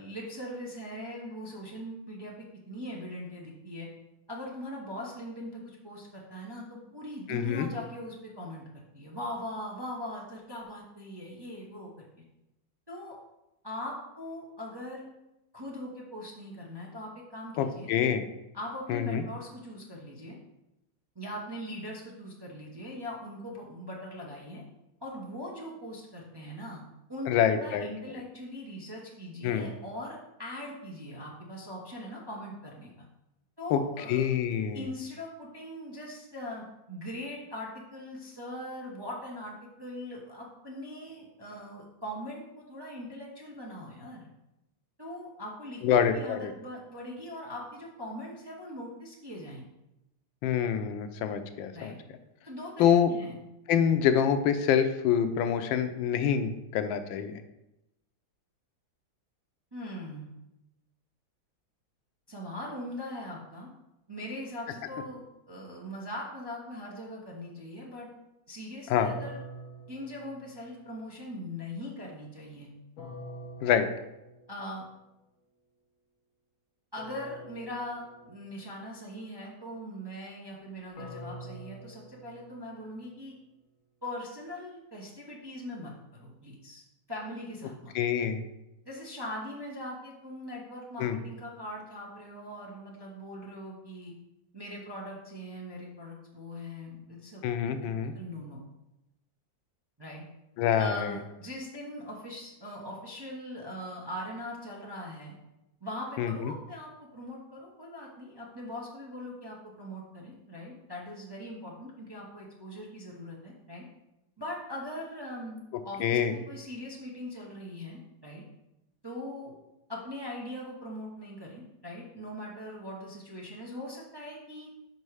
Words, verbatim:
Lip service है, वो social media पे कितनी एविडेंटली दिखती है। अगर तुम्हारा बॉस लिंक्डइन पे कुछ पोस्ट करता है ना, तो पूरी हुँ, दुनिया हुँ। जाके उस पे कमेंट करती है। वाह, वाह! वाह, वाह! सर क्या बात कही है, ये वो करके। तो आपको अगर खुद होके पोस्ट नहीं करना है, तो आप एक काम कीजिए, ओके। आप अपने हुँ, हुँ। मेंटोर्स को चूज़ कर लीजिए या अपने लीडर्स को चूज़ कर लीजिए या उनको ब बटर लगाइए और वो जो पोस्ट करते हैं ना, उनको राइट, थोड़ा राइट, राइट। इंटेलेक्चुअली रिसर्च कीजिए हुँ। और ऐड कीजिए। आपके पास ऑप्शन है ना कमेंट करने का। तो okay. A, instead of putting just a, great article sir what an article अपने अ, कमेंट को थोड़ा इंटेलेक्चुअल बनाओ यार। तो आपको लिखने गॉट इट, की गॉट आदत इट। ब बढ़ेगी और आपके जो कमेंट्स हैं वो नोटिस किए जाएँगे। हुँ, समझ गया, समझ राइट। गया। तो दो तरीके तो हैं। किन जगहों पे सेल्फ प्रमोशन नहीं करना चाहिए? हुँ, सवाल उम्दा है आपका। मेरे हिसाब से तो अ, मज़ाक-मज़ाक में हर जगह करनी चाहिए बट सीरियसली हाँ, अगर किन जगहों पे सेल्फ प्रमोशन नहीं करनी चाहिए। राइट। अ, अगर मेरा निशाना सही है तो मैं या फिर मेरा अगर जवाब सही है तो सबसे पहले तो मैं बोलूँगी कि पर्सनल फेस्टिविटीज़ में मत करो प्लीज़, फैमिली के साथ मत ओके। करो। जैसे शादी में जाके तुम नेटवर्क हुँ, मार्केटिंग का कार्ड छाप रहे हो और मतलब बोल रहे हो कि मेरे प्रोडक्ट्स ये हैं, मेरे प्रोडक्ट्स वो हैं। It's a hmm, hmm, big hmm, hmm. Big no no, right? A, right. जिस दिन ऑफिस अ, ऑफिशियल अ, आर-एन-आर चल रहा है, वहाँ पे हुँ, करो, हुँ। अपने आप को प्रमोट करो, कोई बात नहीं। अपने बॉस को भी बोलो कि आपको प्रमोट करें, right? That is very important क्योंकि आपको एक्सपोज़र की ज़रूरत है, राइट? बट अगर अम, ओके। ऑफिस में कोई सीरियस मीटिंग चल रही है, राइट? तो अपने आइडिया को प्रमोट नहीं करें, right? No matter what the situation is. हो सकता है कि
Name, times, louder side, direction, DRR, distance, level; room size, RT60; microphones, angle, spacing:
voice 1, 0.0-3.9 4.3-8.6 8.9-12.0 12.9-13.2 13.6-15.1 15.5-17.9 18.5-20.4 21.1-24.6 25.0-26.8 27.1-32.9 33.6-44.3 45.0-49.7 51.7-52.0 52.4-53.4 59.7-60.3 62.3-63.7 64.1-68.1 68.5-69.4 69.9-72.7 74.5-74.8 76.9-83.3 84.0-85.9 86.2-87.9 88.8-94.1 94.5-97.9 98.1-98.6 100.0-100.2 100.8-105.3 105.8-113.8 114.4-115.6 115.8-118.4 119.0-119.5 119.9-124.7, left 1 dB, 20° right, -4 dB, 0.6 m, -41 dB
voice 2, 7.3-7.7 17.6-18.2 18.9-19.2 27.3-27.9 29.4-29.7 33.7-33.8 34.1-34.8 45.8-46.5 50.4-51.9 52.8-53.1 53.7-57.4 68.9-69.1 73.6-73.9 87.9-88.4 91.0-91.2 97.4-98.1 100.6-101.2 106.2-106.5 116.0-116.3, left 8 dB, 90° left, 9 dB, 1.4 m, -26 dB
sound 1, 69.0-71.0 73.0-74.8 77.0-78.8 81.0-83.2, equal, 55° left, 1.3 m, -46 dB
5.4 x 5.4 x 4.7 m, 0.92 s
omnidirectional pair, 2.1 m